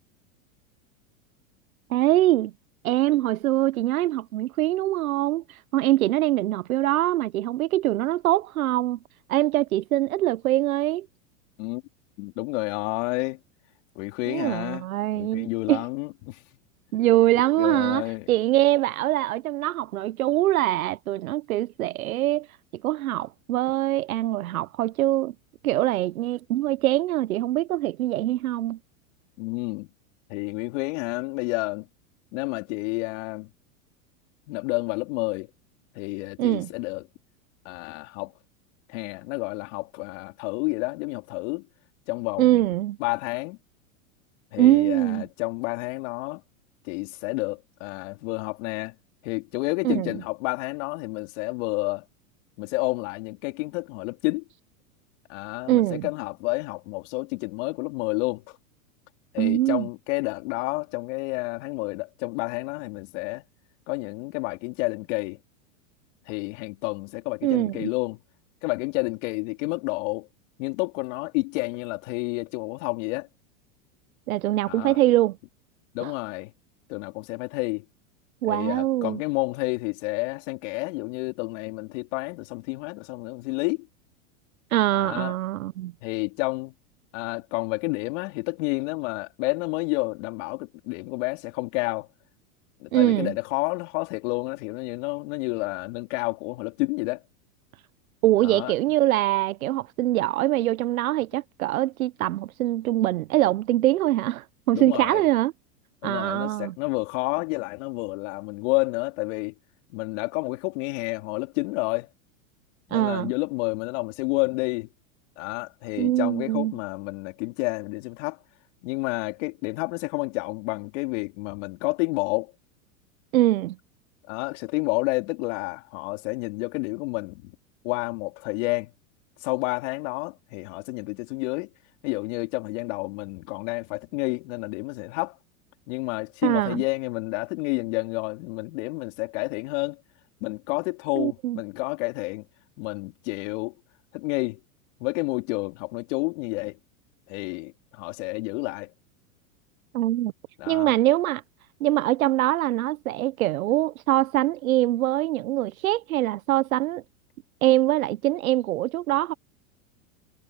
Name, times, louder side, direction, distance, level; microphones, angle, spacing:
voice 1, 1.9-2.5 2.8-9.0 9.3-11.1 14.3-15.8 16.9-18.0 18.3-22.5 22.8-25.3 25.6-28.8 36.4-36.7 42.4-43.0 44.6-45.3 49.8-50.1 55.7-56.1 59.4-59.9 67.4-67.9 74.3-75.4 76.0-76.1 78.4-79.2 84.7-85.9 92.9-93.3 98.2-105.5 106.0-106.7 112.9-113.3 116.0-116.7 123.3-123.8 136.4-136.8 141.1-141.6 149.9-150.3 150.7-151.4 151.8-157.0 157.6-159.3, right 15 dB, 85° right, 0.9 m, -23 dB
voice 2, 12.2-13.4 14.0-14.9 15.1-16.4 17.6-18.3 29.4-29.9 30.3-31.9 32.3-33.5 34.5-35.5 36.0-37.1 37.7-38.3 38.9-41.7 42.1-42.7 43.0-43.6 44.5-46.4 46.8-48.9 49.2-52.0 52.6-54.4 55.3-58.6 59.3-63.4 63.9-65.4 66.3-68.2 68.6-70.3 70.6-73.3 74.6-75.0 75.9-76.5 76.9-77.8 78.4-83.9 84.9-85.3 86.0-86.7 87.1-92.1 92.8-97.2 98.4-98.7 104.7-105.2 106.0-109.5 109.9-112.1 112.9-114.9 115.4-118.4 118.8-122.5 124.3-127.5 127.8-128.9 129.4-131.7 132.0-135.4 135.9-140.0 140.4-142.5 142.8-143.7 144.1-144.6 145.0-146.8 147.3-148.9 150.6-150.9, left 26 dB, 60° left, 3.6 m, -30 dB
hypercardioid pair, 120°, 42 cm